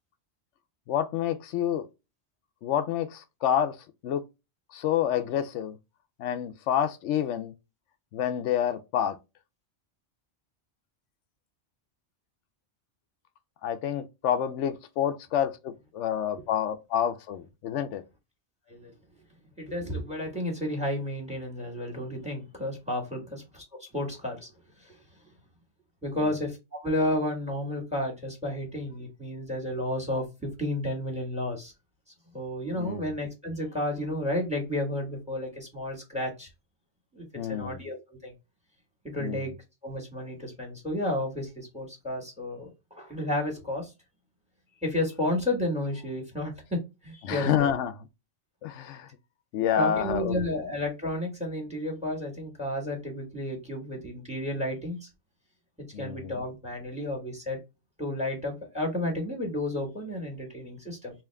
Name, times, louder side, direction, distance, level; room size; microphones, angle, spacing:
voice 1, 0.9-1.9 2.6-3.8 4.0-4.2 4.7-5.8 6.2-7.5 8.1-9.2 13.6-18.0 26.2-26.3 32.7-33.1 37.4-37.8 39.2-39.5 47.2-47.9 48.6-49.1 49.5-50.4 55.9-56.4, left 9 dB, 90° left, 0.9 m, -28 dB
voice 2, 19.6-23.6 23.9-24.5 26.0-31.7 32.3-36.5 37.1-38.3 39.0-39.5 39.8-43.9 44.8-47.7 49.8-55.1 56.0-57.6 58.0-61.1, left 1 dB, 5° right, 1.5 m, -32 dB
3.5 x 2.5 x 3.4 m
omnidirectional pair, 1.2 m